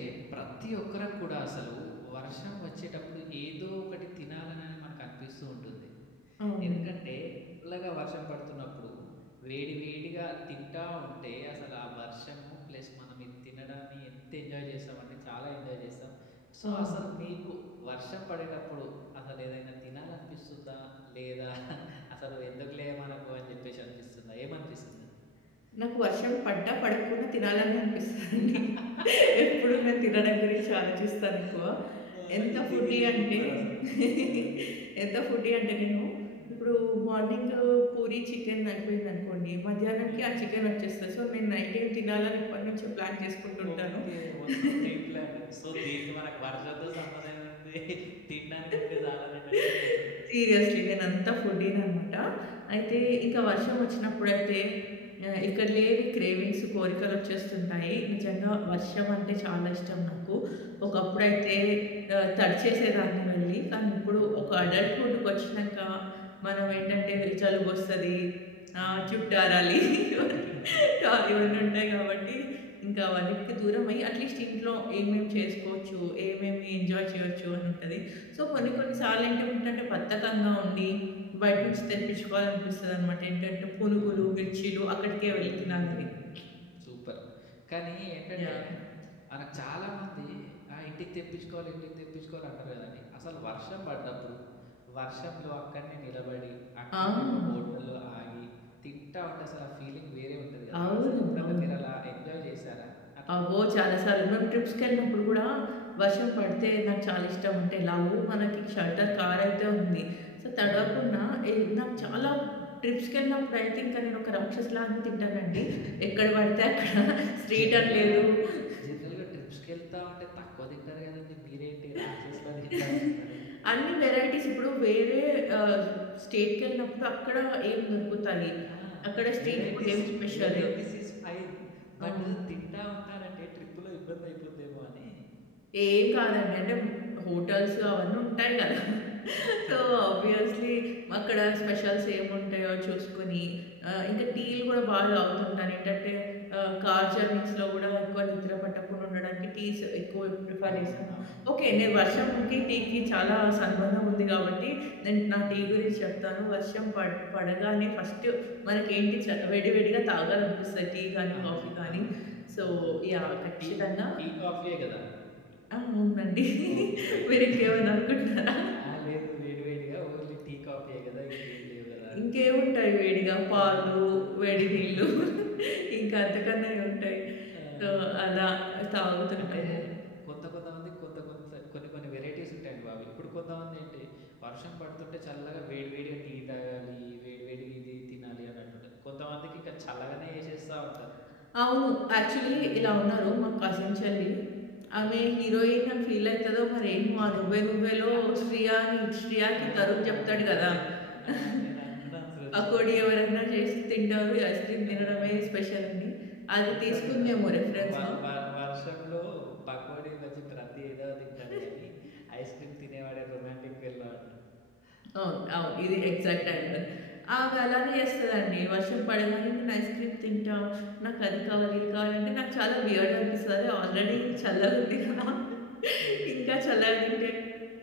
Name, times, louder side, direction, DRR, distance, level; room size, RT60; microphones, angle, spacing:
voice 1, 0.0-5.9 6.3-7.3 7.6-9.1 9.4-25.1 29.0-29.1 29.7-29.8 30.5-30.8 31.4-31.6 32.1-33.8 34.3-34.6 36.4-36.7 40.1-40.4 43.5-50.1 52.9-53.3 61.2-61.3 64.2-64.8 66.6-67.1 68.8-69.1 71.4-71.7 78.5-79.0 81.5-81.9 83.9-84.3 85.3-86.1 86.3-86.4 86.8-88.8 89.3-98.5 98.8-103.4 104.9-105.1 108.8-109.2 110.6-111.1 112.0-112.3 115.5-115.9 117.5-118.3 118.8-123.4 128.7-129.1 129.4-135.3 139.3-139.9 141.4-141.8 144.3-144.8 150.6-151.3 151.7-152.1 155.5-155.8 161.3-162.2 162.6-163.0 163.6-163.7 164.2-165.1 166.7-167.7 168.7-172.2 173.5-174.0 174.6-174.7 176.4-176.5 177.5-177.9 179.4-179.9 180.2-191.1 192.5-193.0 195.0-195.4 197.2-197.4 198.1-198.2 199.5-200.8 201.2-203.2 204.9-205.3 206.2-206.3 206.7-207.3 207.7-214.3 214.8-215.0 216.4-217.0 221.5-221.9 225.0-225.2 226.0-226.5, left 1 dB, 35° left, 2 dB, 1.1 m, -41 dB
voice 2, 6.4-6.9 16.6-16.9 25.7-28.6 29.0-36.2 36.5-44.0 44.5-44.9 45.7-45.9 48.7-48.8 49.5-50.0 50.3-54.8 55.2-68.3 68.7-81.0 81.3-86.1 88.3-88.7 96.9-97.6 100.7-101.7 103.3-112.5 112.8-115.7 116.0-118.8 121.9-122.1 122.7-123.0 123.6-126.0 126.3-128.7 129.0-130.7 132.0-132.4 135.7-162.1 162.6-163.5 163.8-164.2 165.7-168.8 171.3-171.5 172.1-179.8 191.5-194.4 194.9-200.8 201.3-201.6 202.0-202.2 202.5-206.2 206.5-208.2 211.5-211.6 215.1-225.4 225.8-227.3, left 2 dB, 75° left, 4 dB, 0.7 m, -29 dB
sound 1, 151.9-155.9, equal, 40° right, 2.8 m, -39 dB
12.5 x 7.7 x 4.3 m, 2.2 s
head